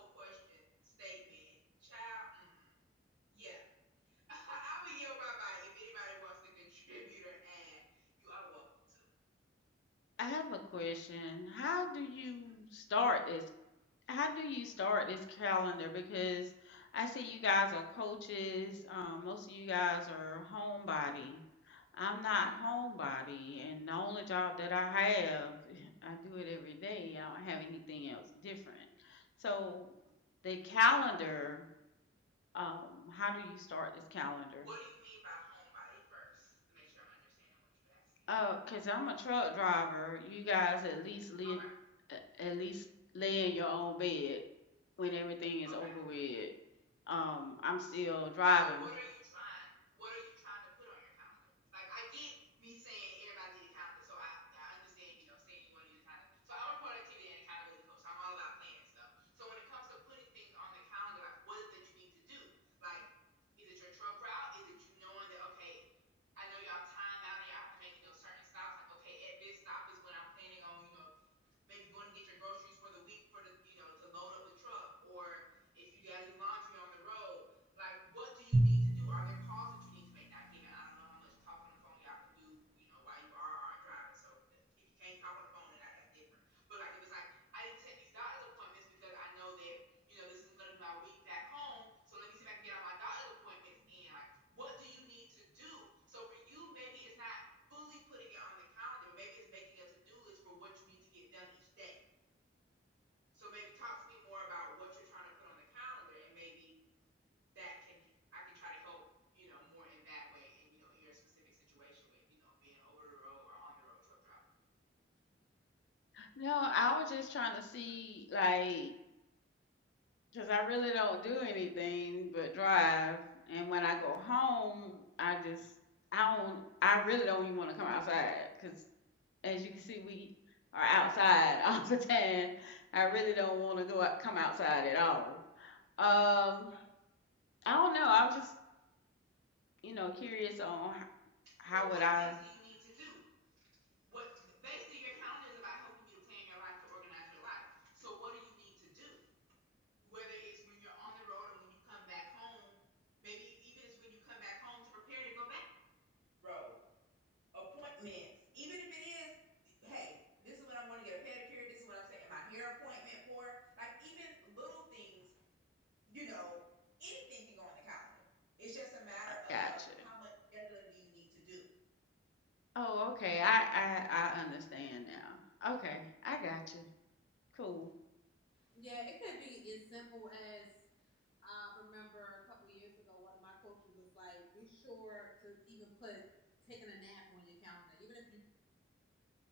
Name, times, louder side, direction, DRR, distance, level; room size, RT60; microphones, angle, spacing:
voice 1, 0.0-1.5 1.8-2.7 3.3-3.6 4.3-8.6 8.9-9.0 12.1-12.6 34.6-38.0 41.4-41.7 45.6-45.9 47.8-48.0 48.4-49.7 49.9-51.4 51.7-52.3 52.6-62.5 62.8-63.0 63.6-65.8 66.3-71.1 71.7-75.4 75.7-77.4 77.7-84.6 85.0-86.2 86.5-89.7 90.1-94.2 94.5-97.4 97.7-101.9 103.3-106.7 107.5-109.0 109.3-114.4 141.7-143.2 144.1-149.2 150.0-152.8 153.2-155.6 156.4-156.8 157.5-158.3 158.5-159.3 159.8-165.3 166.1-166.6 167.0-168.2 168.6-171.6, equal, 70° right, -11 dB, 1.0 m, -51 dB
voice 2, 10.2-13.4 14.1-21.4 21.7-29.9 30.4-31.6 32.5-34.7 38.3-41.6 42.1-42.8 43.1-44.4 45.0-46.5 47.1-48.9 116.2-118.9 120.3-125.6 126.1-128.7 129.4-130.3 130.7-136.8 137.6-138.5 139.8-141.0 141.6-142.3 169.5-169.7 172.8-176.9 177.6-177.9, left 4 dB, 70° left, 6 dB, 0.4 m, -35 dB
Drum, 78.5-80.9, right 1 dB, 35° right, 0.6 m, -34 dB
voice 3, 178.7-180.7 181.4-186.2 186.6-188.4, left 1 dB, 30° left, -4 dB, 0.7 m, -53 dB
2.8 x 2.4 x 2.5 m, 0.91 s
head